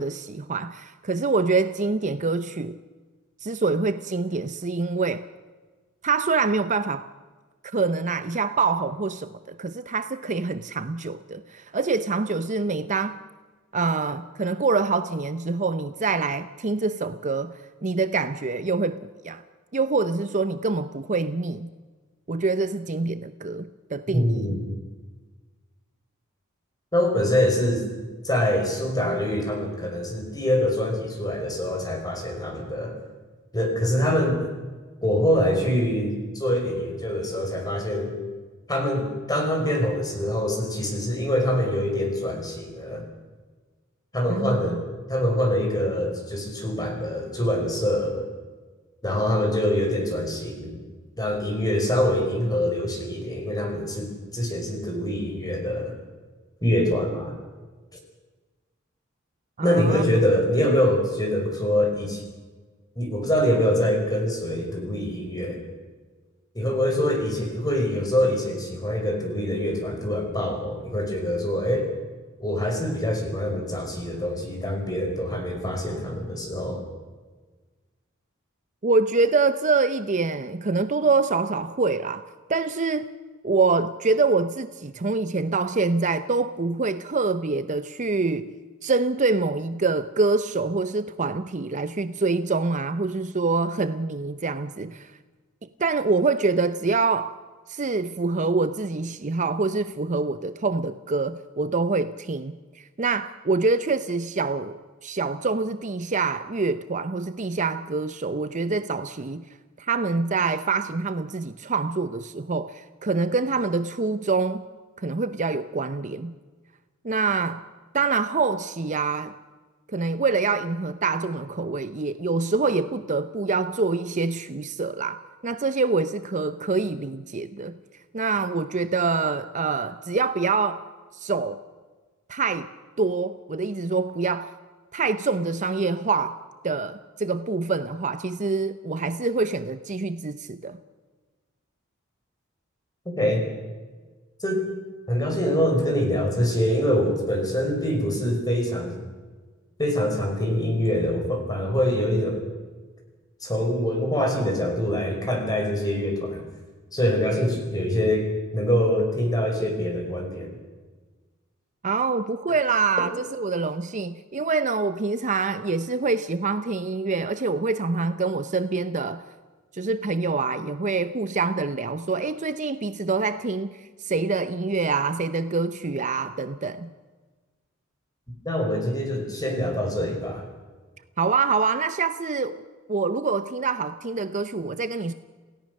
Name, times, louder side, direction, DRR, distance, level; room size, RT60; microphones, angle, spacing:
voice 1, 0.0-2.8 3.4-5.2 6.0-7.1 7.7-13.2 13.7-19.4 19.7-21.7 22.3-24.6 44.3-44.8 59.6-60.0 78.8-82.2 82.5-83.1 83.4-88.5 88.8-95.1 95.8-97.3 97.7-104.7 105.0-109.4 109.8-114.6 115.0-116.3 117.0-117.6 117.9-119.3 119.9-127.8 128.1-130.9 131.1-131.6 132.3-132.7 133.0-134.5 134.9-136.4 136.6-140.8 161.8-169.2 169.7-173.8 174.0-176.9 181.2-182.6 182.9-185.1, right 4 dB, 35° right, 12 dB, 0.7 m, -25 dB
voice 2, 24.1-24.7 26.9-27.9 28.2-32.9 33.5-34.5 35.0-38.2 38.7-43.0 44.1-44.8 45.1-48.3 49.0-50.8 51.2-56.0 56.6-57.4 59.6-62.2 63.0-65.6 66.5-71.9 72.4-76.8 143.2-143.5 144.4-144.6 145.1-149.0 149.8-152.5 153.4-156.4 156.9-158.3 158.5-160.5 178.5-180.4, left 1 dB, 20° left, 3 dB, 5.4 m, -24 dB
28.0 x 17.0 x 6.6 m, 1.3 s
head